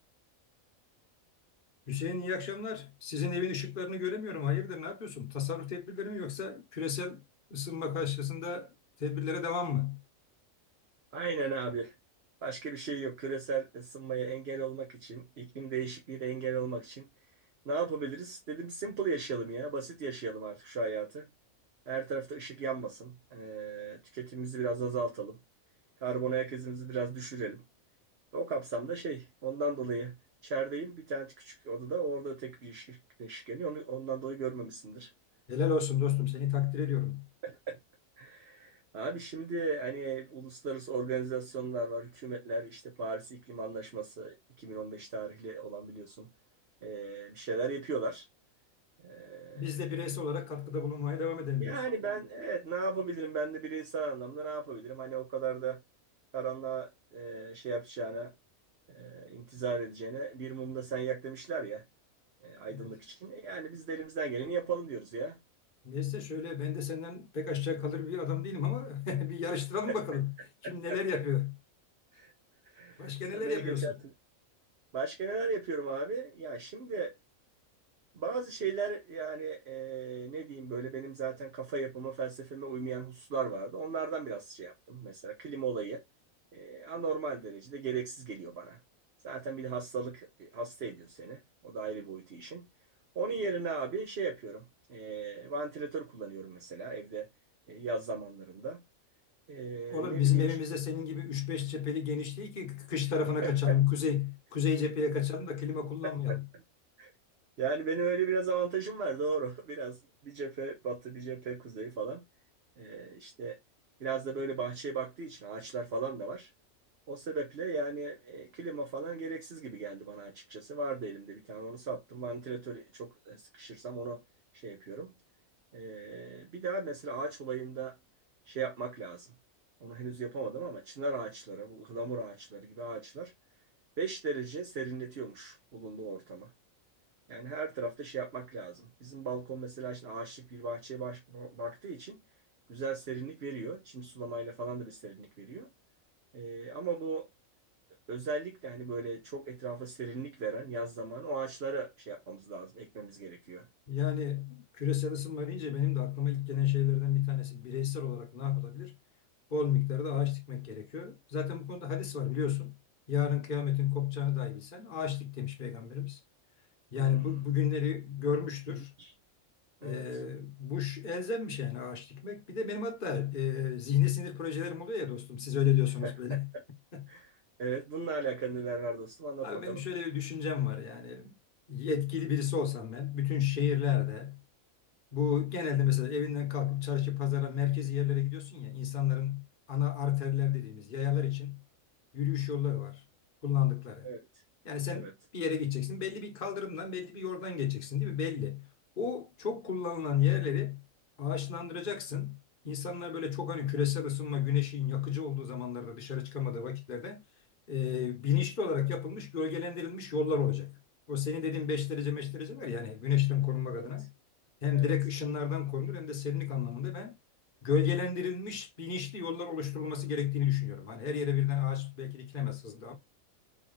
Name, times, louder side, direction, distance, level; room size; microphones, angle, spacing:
voice 1, 1.9-7.2 7.5-8.7 9.0-10.0 35.5-37.2 49.5-51.8 62.7-62.9 65.8-70.3 70.6-71.5 73.0-73.9 99.9-106.4 153.9-158.9 159.5-162.7 163.1-166.2 166.9-168.9 169.8-176.5 176.9-177.0 179.4-181.4 181.7-184.4 185.1-189.4 189.7-191.6 192.1-193.0 193.4-194.1 194.6-198.7 199.0-200.8 201.2-202.4 202.6-207.2 207.7-210.7 211.1-214.1 214.6-217.1 217.6-222.9, left 8 dB, 40° left, 1.2 m, -32 dB
voice 2, 11.1-11.9 12.4-17.1 17.6-21.3 21.9-25.4 26.0-27.6 28.3-30.2 30.4-35.1 37.4-37.8 38.2-46.3 46.8-48.2 49.0-49.8 51.6-55.8 56.3-58.3 58.9-61.8 62.4-65.4 69.9-70.0 70.6-70.8 72.1-72.3 72.7-73.9 74.9-77.1 78.1-86.0 86.5-88.8 89.2-92.7 93.1-97.3 97.7-98.8 99.5-100.6 103.4-103.8 106.0-106.4 107.0-107.1 107.6-110.0 110.2-112.2 112.8-113.6 114.0-116.5 117.1-124.2 124.6-125.1 125.7-127.9 128.5-129.3 129.8-133.3 134.0-136.5 137.3-142.2 142.7-145.7 146.3-147.3 148.1-153.7 167.0-167.3 168.7-169.1 169.8-170.0 176.0-176.4 177.1-177.3 177.6-179.8 194.0-194.2 194.9-195.1 213.8-213.9 214.7-214.9, right 4 dB, 50° right, 1.1 m, -37 dB
3.9 x 3.0 x 3.9 m
omnidirectional pair, 1.4 m